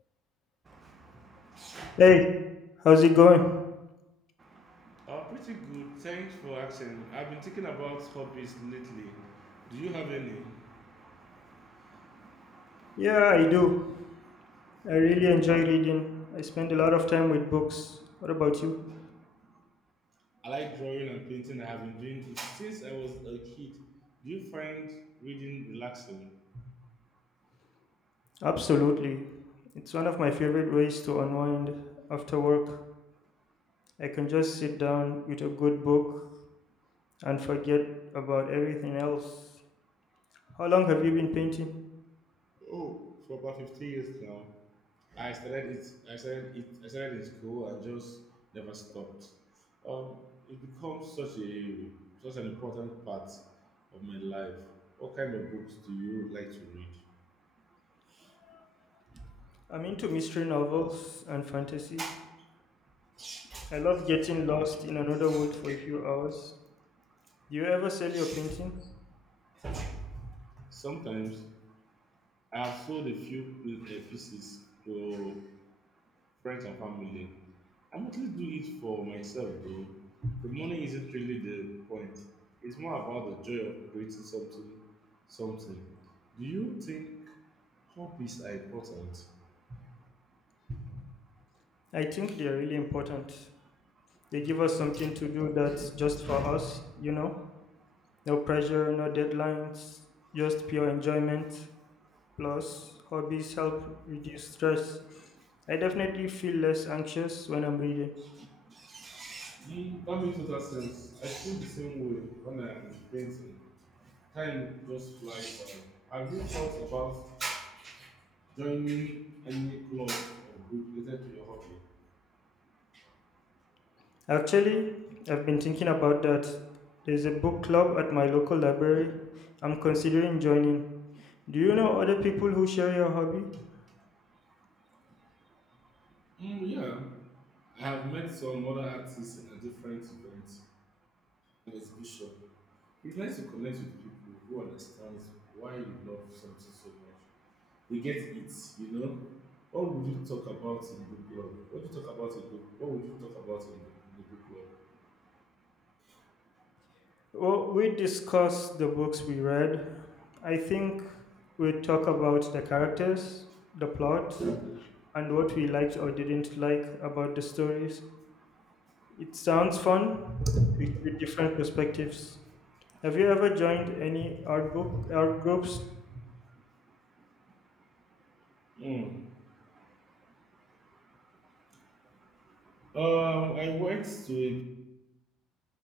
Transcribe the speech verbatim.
Hey, how's it going? Uh, pretty good. Thanks for asking. I've been thinking about hobbies lately. Do you have any? Yeah, I do. I really enjoy reading. I spend a lot of time with books. What about you? I like drawing and painting. I have been doing it since I was a kid. Do you find reading relaxing? Absolutely. It's one of my favorite ways to unwind after work. I can just sit down with a good book and forget about everything else. How long have you been painting? Oh, for about fifty years now. I started it. I started it. I started in school and just never stopped. Um, it becomes such a such an important part of my life. What kind of books do you like to read? I'm into mystery novels and fantasy. I love getting lost in another world for a few hours. Do you ever sell your paintings? Sometimes I have sold a few uh, pieces to friends and family. I mostly do it for myself though. The money isn't really the point. It's more about the joy of creating something something. Do you think hobbies are important? I think they're really important. They give us something to do that's just for us, you know? No pressure, no deadlines, just pure enjoyment. Plus, hobbies help reduce stress. I definitely feel less anxious when I'm reading. Mm, that makes total sense. I feel the same way when I'm painting. Time just flies by. Have you thought about joining any club or group related to your hobby? Actually, I've been thinking about that. There's a book club at my local library. I'm considering joining. Do you know other people who share your hobby? Mm, yeah, I have met some other artists in a different events and exhibition. It's nice to connect with people who understand why you love something so much. They get it, you know. What would you talk about in book club? What would you talk about in book? What would you talk about in the, in the book club? Well, we discussed the books we read. I think we talk about the characters, the plot, and what we liked or didn't like about the stories. It sounds fun with, with different perspectives. Have you ever joined any art book art groups? Mm. Um, I went to a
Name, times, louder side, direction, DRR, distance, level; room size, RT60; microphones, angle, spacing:
voice 1, 1.5-2.0 5.1-13.0 14.2-14.3 16.1-16.3 18.9-19.0 20.4-23.7 24.2-24.9 25.2-26.3 42.6-43.0 43.3-44.4 45.2-45.8 46.1-48.1 48.5-49.1 49.8-50.1 50.5-51.9 52.2-53.4 53.9-54.6 55.0-56.8 62.0-62.2 63.2-63.7 65.3-65.8 68.1-68.6 69.6-70.3 70.7-71.3 72.5-74.6 74.9-75.4 76.4-77.3 77.9-79.9 80.2-82.1 82.6-84.7 85.4-85.8 86.4-87.1 88.0-89.2 89.7-89.8 90.7-91.0 94.4-94.5 94.9-95.1 95.7-96.8 108.4-108.5 108.8-113.4 114.3-115.8 116.1-118.1 118.6-119.2 119.5-121.8 128.9-129.1 136.4-137.1 137.8-140.4 141.7-142.3 143.0-145.2 145.5-146.5 146.8-147.1 147.9-149.2 149.7-154.7 164.4-164.7 170.3-171.1 174.8-175.1 175.7-175.9 178.8-179.1 182.9-184.6, right 2 dB, 30° right, 4 dB, 0.5 m, -38 dB
voice 2, 2.8-3.6 13.0-13.7 14.8-16.1 16.3-17.9 18.2-18.7 28.4-29.2 29.9-31.7 32.1-32.8 34.0-36.0 37.2-37.8 38.1-39.2 40.6-41.7 59.7-62.0 63.7-66.5 67.5-68.7 91.9-93.2 94.3-97.3 98.3-99.9 100.3-101.6 102.4-102.9 103.1-103.7 104.1-105.0 105.7-108.1 124.3-124.8 125.3-126.5 127.1-129.1 129.6-130.8 131.5-133.5 157.3-159.8 160.4-160.9 161.6-163.4 163.7-164.2 165.1-168.0 169.2-170.1 171.2-172.3 173.0-175.8, left 5 dB, 55° left, 7 dB, 0.3 m, -27 dB
4.5 x 2.3 x 3.0 m, 0.99 s
hypercardioid pair, 60°, 0 cm